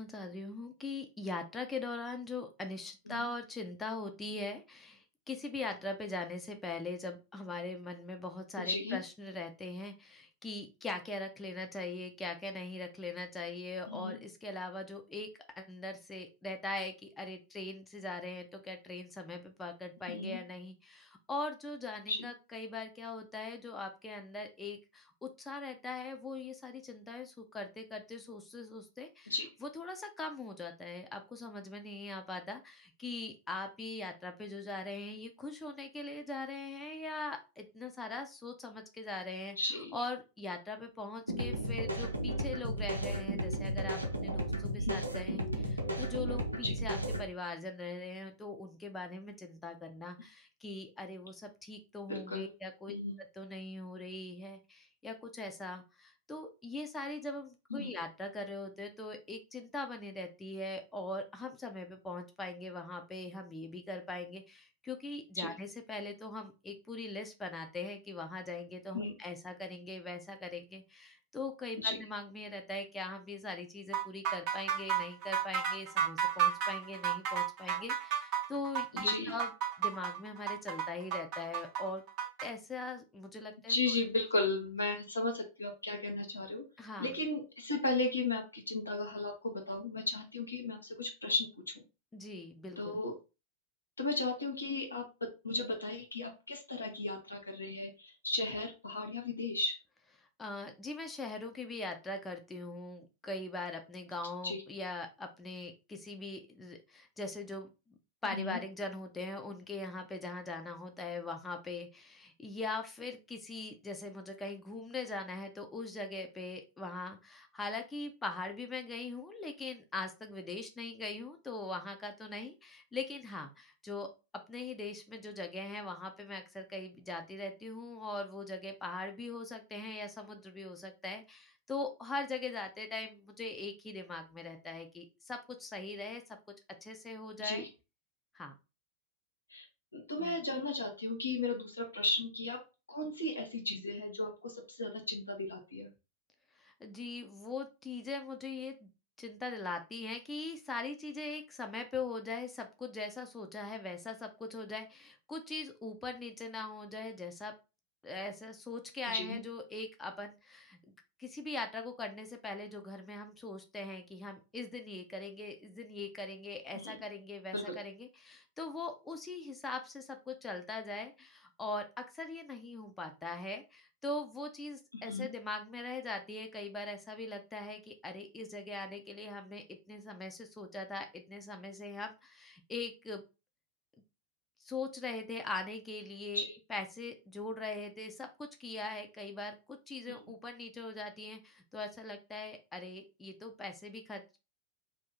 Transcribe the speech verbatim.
चाह रही हूँ कि यात्रा के दौरान जो अनिश्चितता और चिंता होती है, किसी भी यात्रा पे जाने से पहले जब हमारे मन में बहुत सारे जी। प्रश्न रहते हैं कि क्या-क्या रख लेना चाहिए, क्या-क्या नहीं रख लेना चाहिए हुँ, और हुँ। इसके अलावा जो एक अंदर से रहता है कि अरे ट्रेन से जा रहे हैं तो क्या ट्रेन समय पे पकड़ हुँ, पाएँगे या हुँ। नहीं? और जो जाने जी। का कई बार क्या होता है जो आपके अंदर एक उत्साह रहता है वो ये सारी चिंताएँ सो करते-करते, सोचते-सोचते जी। वो थोड़ा-सा कम हो जाता है। आपको समझ में नहीं आ पाता कि आप ये यात्रा पे जो जा रहे हैं, ये खुश होने के लिए जा रहे हैं या इतना सारा सोच समझ के जा रहे हैं। जी। और यात्रा पे पहुँच के फिर जो पीछे लोग रह गए हैं, जैसे अगर आप अपने दोस्तों के साथ गए हैं, तो जो लोग जी। पीछे आपके परिवारजन रह रहे हैं, तो उनके बारे में चिंता करना कि अरे वो सब ठीक तो होंगे बिल्कुल। या कोई हुँ, हुँ। दिक्कत तो नहीं हो रही है या कुछ ऐसा। तो ये सारी जब हम कोई हुँ। यात्रा कर रहे होते हैं तो एक चिंता बनी रहती है और हम समय पे पहुँच पाएँगे वहाँ पे, हम ये भी कर पाएँगे। क्योंकि जी। जाने से पहले तो हम एक पूरी लिस्ट बनाते हैं कि वहाँ जाएँगे तो हम हुँ। ऐसा करेंगे, वैसा करेंगे। तो कई बार जी। दिमाग में ये रहता है क्या हम ये सारी चीज़ें पूरी कर पाएँगे, नहीं कर पाएँगे, समय से पहुँच पाएँगे, नहीं पहुँच पाएँगे। तो ये जी। सब दिमाग में हमारे चलता ही रहता है और ऐसा मुझे लगता है जी, जी, सोचने बिल्कुल, मैं समझ सकती हूँ आप क्या कहना चाह रहे हो। हाँ। लेकिन इससे पहले कि मैं आपकी चिंता का हल आपको बताऊँ, मैं चाहती हूँ कि मैं आपसे कुछ प्रश्न पूछूँ। जी, बिल्कुल। तो तो मैं चाहती हूँ कि आप ब मुझे बताइए कि आप किस तरह की यात्रा कर रहे हैं? शहर, पहाड़ या विदेश? अ, जी, मैं शहरों की भी यात्रा करती हूँ, कई बार अपने गाँव जी। या अपने किसी भी ज जैसे जो हुँ, हुँ। पारिवारिक जन होते हैं, उनके यहाँ पे जहाँ जाना होता है, वहाँ पे या फिर किसी जैसे मुझे कहीं घूमने जाना है, तो उस जगह पे वहाँ हालाँकि पहाड़ भी मैं गई हूँ, लेकिन आज तक विदेश नहीं गई हूँ, तो वहाँ का तो नहीं। लेकिन हाँ, जो अपने ही देश में जो जगह हैं, वहाँ पे मैं अक्सर कहीं भी जाती रहती हूँ और वो जगह पहाड़ भी हो सकते हैं या समुद्र भी हो सकता है। तो हर जगह जाते टाइम मुझे एक ही दिमाग में रहता है कि सब कुछ सही रहे, सब कुछ अच्छे से हो जाए। जी। हाँ। तो हुँ। मैं जानना चाहती हूँ कि मेरा दूसरा प्रश्न कि आप कौन-सी ऐसी चीज़ें हैं जो आपको सबसे ज़्यादा चिंता दिलाती है? जी, वो चीज़ें मुझे ये चिंता दिलाती हैं कि सारी चीज़ें एक समय पे हो जाए, सब कुछ जैसा सोचा है वैसा सब कुछ हो जाए। कुछ चीज़ ऊपर-नीचे ना हो जाए, जैसा ऐसा सोच के आए हैं जी। जो एक अपन किसी भी यात्रा को करने से पहले जो घर में हम सोचते हैं कि हम इस दिन ये करेंगे, इस दिन ये करेंगे, हुँ, ऐसा हुँ। करेंगे, वैसा बिल्कुल। करेंगे, तो वो उसी हिसाब से सब कुछ चलता जाए और अक्सर ये नहीं हो पाता है। तो वो चीज़ हुँ, ऐसे हुँ। दिमाग में रह जाती है, कई बार ऐसा भी लगता है कि अरे! इस जगह आने के लिए हमने इतने समय से सोचा था, इतने समय से हम एक सोच रहे थे आने के लिए, जी। पैसे जोड़ रहे थे, सब कुछ किया है। कई बार कुछ चीज़ें हुँ। ऊपर-नीचे हो जाती हैं, तो ऐसा लगता है अरे! ये तो पैसे भी खर्च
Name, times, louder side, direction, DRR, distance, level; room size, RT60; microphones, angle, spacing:
voice 1, 0.0-15.3 15.6-29.3 29.6-39.6 39.9-79.5 79.8-82.0 82.4-83.8 86.8-87.1 92.1-93.0 100.2-107.7 108.2-124.1 124.5-136.2 136.8-137.7 138.3-138.5 140.2-140.4 146.6-148.9 149.2-157.5 158.0-183.2 184.6-186.4 186.7-194.4, left 3 dB, 15° left, 5 dB, 0.5 m, -42 dB
voice 2, 8.6-9.0 13.9-14.2 20.1-20.4 22.1-22.3 29.3-29.5 39.6-39.9 44.8-45.0 46.6-46.7 52.1-52.5 52.9-53.1 57.7-57.9 65.4-65.5 68.9-69.1 71.8-72.0 78.9-79.3 83.7-86.6 87.0-91.5 91.7-91.8 92.8-93.1 94.0-95.0 95.4-99.8 104.4-104.6 108.3-108.6 137.4-137.7 139.5-139.7 139.9-142.6 142.9-145.9 159.1-159.4 166.7-167.0 167.5-167.7 174.9-175.3 186.3-186.6 190.1-190.2, left 2 dB, 80° left, 2 dB, 0.8 m, -35 dB
sound 1, 41.3-47.3, right 1 dB, 85° right, 0.5 m, -34 dB
sound 2, 73.9-82.5, right 8 dB, 40° right, 0.6 m, -33 dB
2.7 x 2.7 x 3.5 m, 0.29 s
figure-of-eight pair, 90°, 0 cm